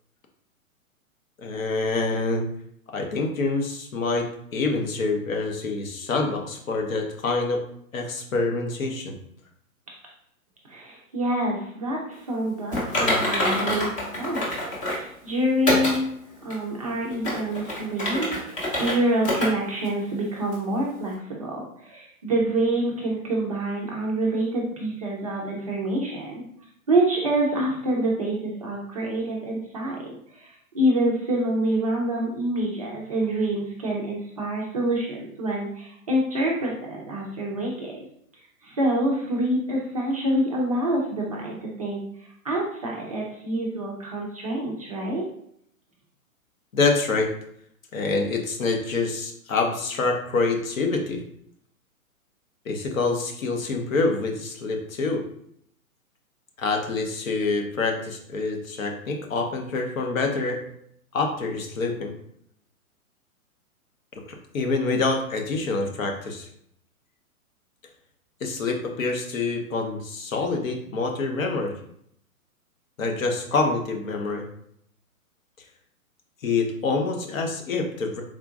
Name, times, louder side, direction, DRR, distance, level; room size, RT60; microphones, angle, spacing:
voice 1, 1.4-2.5 2.9-7.6 7.9-9.1 46.7-47.3 47.9-51.2 52.7-55.2 56.6-60.6 61.1-62.1 64.3-66.5 68.4-71.7 73.0-74.4 76.4-78.2, left 3 dB, 65° left, 3 dB, 0.8 m, -26 dB
voice 2, 10.7-13.9 14.2-16.1 16.4-18.4 18.8-26.4 26.9-38.0 38.6-45.2, right 1 dB, 30° right, -3 dB, 0.4 m, -26 dB
Typing, 12.7-15.1 15.7-16.0 16.5-16.6 17.1-18.9 19.2-19.5 19.8-19.9 20.5-20.6, left 1 dB, 15° left, 0.6 m, -26 dB
3.7 x 2.5 x 2.3 m, 0.68 s
figure-of-eight pair, 120°, 43 cm